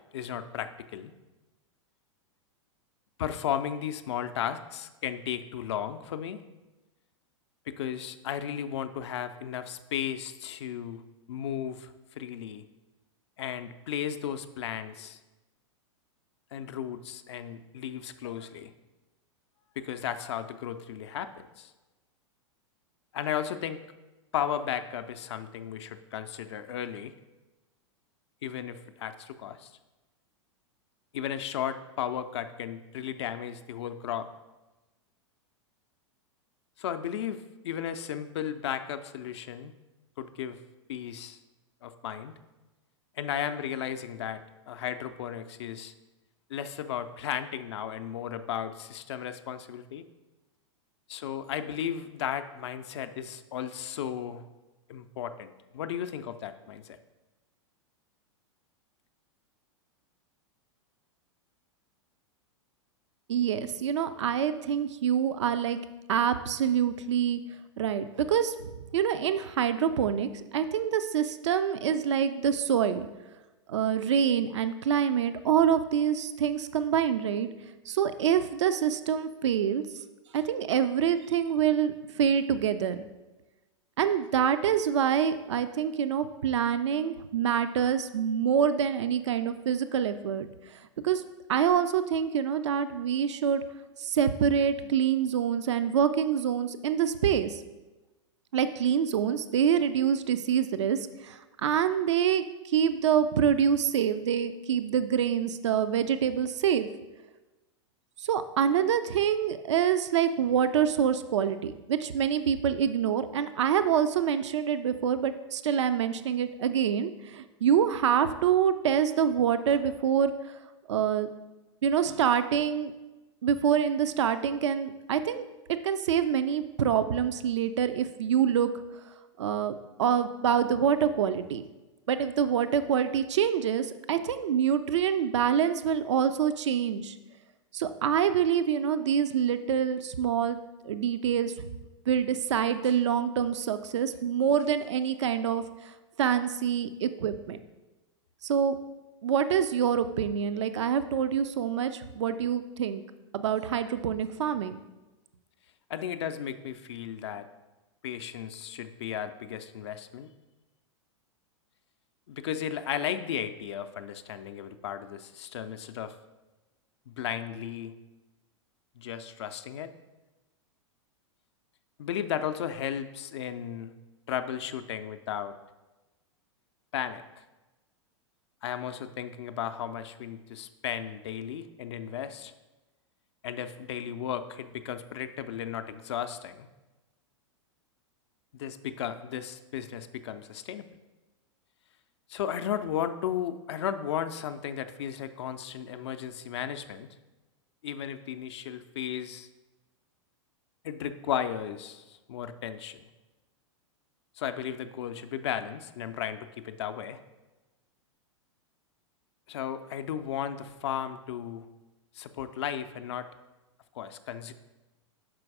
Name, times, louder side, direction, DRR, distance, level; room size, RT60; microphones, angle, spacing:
voice 1, 0.1-1.1 3.2-6.4 7.7-11.0 11.3-12.6 13.4-15.2 16.5-18.7 19.8-21.3 21.6-21.7 23.1-23.8 24.3-27.1 28.4-29.7 31.1-34.3 36.8-39.7 40.2-40.6 40.9-41.4 41.8-42.3 43.2-44.4 44.7-45.9 46.5-50.1 51.1-54.4 54.9-57.0 155.9-157.5 158.0-160.3 162.3-166.2 167.1-167.9 169.0-169.9 172.0-173.9 174.3-175.5 176.9-177.2 178.6-182.5 183.4-186.7 188.5-190.9 192.3-197.1 197.8-199.5 200.8-203.1 204.4-207.2 209.5-211.7 212.1-213.3 213.9-214.5, left 9 dB, 60° left, 9 dB, 0.4 m, -35 dB
voice 2, 63.3-65.8 66.1-67.4 67.8-68.5 68.9-73.1 73.7-77.5 77.9-79.8 80.3-83.0 84.0-90.5 91.0-91.2 91.5-93.6 94.0-97.6 98.5-106.9 108.2-120.3 120.9-121.3 121.8-122.9 123.4-125.4 125.8-128.7 129.4-131.6 132.1-137.1 137.7-140.6 140.8-141.7 142.1-145.9 146.2-147.6 148.4-148.8 149.2-153.0 153.3-154.8, right 8 dB, 65° right, 11 dB, 0.4 m, -26 dB
6.1 x 4.5 x 4.7 m, 1.1 s
figure-of-eight pair, 100°, 16 cm